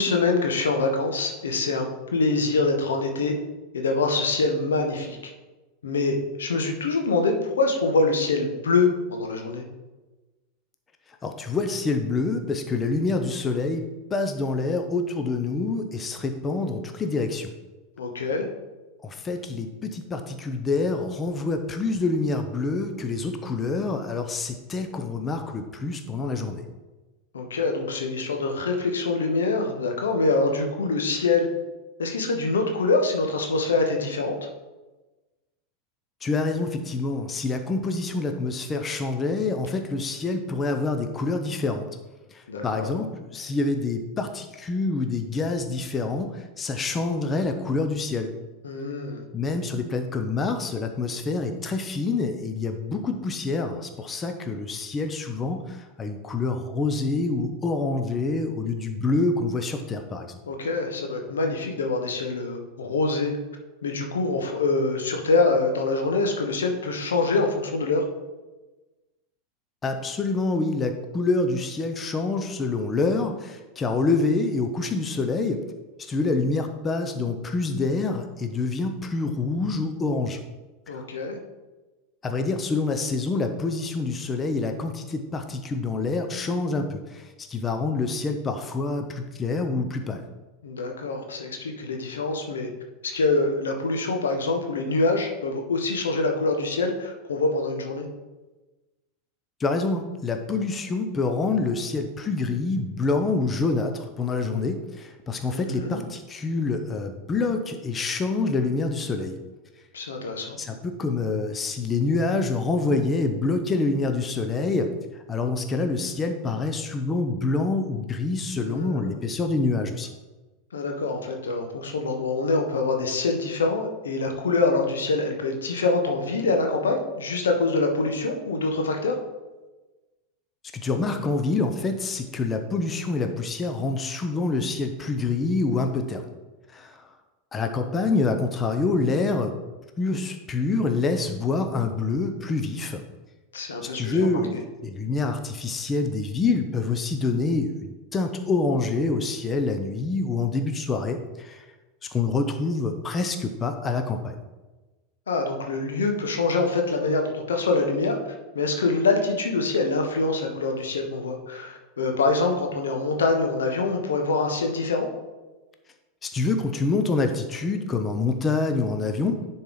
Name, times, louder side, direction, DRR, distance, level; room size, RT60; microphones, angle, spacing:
voice 1, 0.0-1.8 2.1-3.3 3.7-5.2 5.8-9.6 18.0-18.5 27.3-31.5 32.0-34.5 42.5-42.9 48.6-49.2 60.5-63.3 63.8-68.0 80.9-81.4 90.6-92.7 93.0-98.1 105.5-106.0 109.9-110.6 118.6-119.2 120.7-129.1 143.5-144.6 155.3-158.2 158.5-165.1, left 3 dB, 75° left, 3 dB, 1.1 m, -25 dB
voice 2, 11.2-17.5 19.0-26.6 36.2-41.9 42.3-48.3 49.3-60.4 69.8-75.6 76.0-80.4 80.9-81.1 82.2-90.2 99.6-109.4 110.6-114.9 115.3-120.1 130.7-136.3 136.7-137.1 137.5-139.5 140.0-143.0 143.8-151.6 152.1-154.4 166.2-169.5, left 3 dB, 25° left, 5 dB, 0.9 m, -26 dB
10.0 x 4.4 x 3.9 m, 1.1 s
figure-of-eight pair, 85°, 0 cm